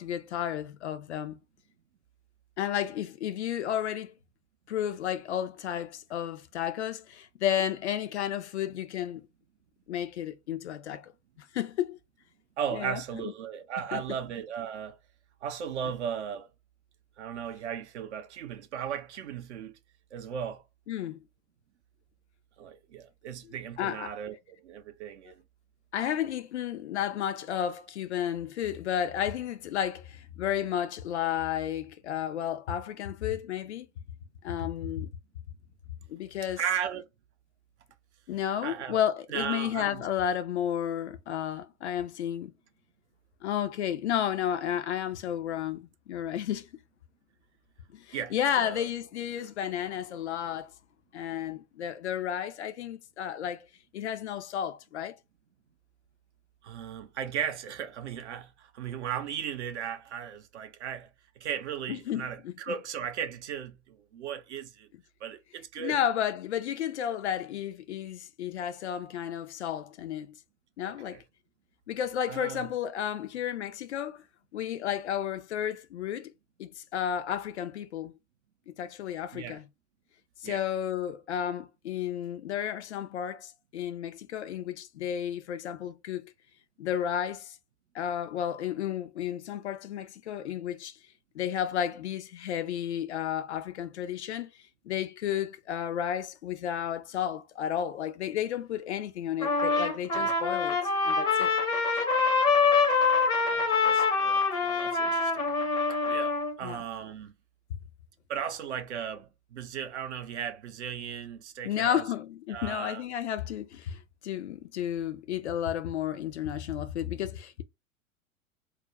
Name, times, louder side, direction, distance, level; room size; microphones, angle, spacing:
voice 1, 0.0-1.4 2.6-4.1 4.7-9.3 9.9-11.1 11.4-12.0 12.7-13.3 13.9-14.0 20.9-21.2 23.8-24.1 25.9-33.9 34.4-35.1 36.1-36.6 38.3-42.5 43.4-46.7 47.9-50.7 51.1-53.7 53.9-55.2 61.9-62.7 65.8-70.4 70.8-71.2 71.9-74.2 74.5-76.3 76.6-78.1 78.7-79.6 80.4-86.3 86.8-87.6 87.9-91.0 91.3-94.5 94.9-100.8 101.0-101.5 106.6-106.8 111.6-117.6, left 10 dB, 55° left, 0.4 m, -32 dB
voice 2, 12.6-15.0 15.4-16.5 17.2-19.8 20.1-20.6 22.6-25.4 36.6-37.0 38.6-39.0 39.3-40.1 48.1-48.9 56.6-61.1 61.4-64.9 65.2-66.0 70.8-71.2 72.3-72.7 79.3-79.6 80.4-80.6 100.2-100.3 103.4-105.5 106.0-107.3 108.3-112.0 112.5-113.0, right 8 dB, 55° right, 0.6 m, -36 dB
Trumpet, 99.4-106.5, left 4 dB, 10° left, 0.6 m, -25 dB
2.4 x 2.1 x 3.4 m
figure-of-eight pair, 95°, 42 cm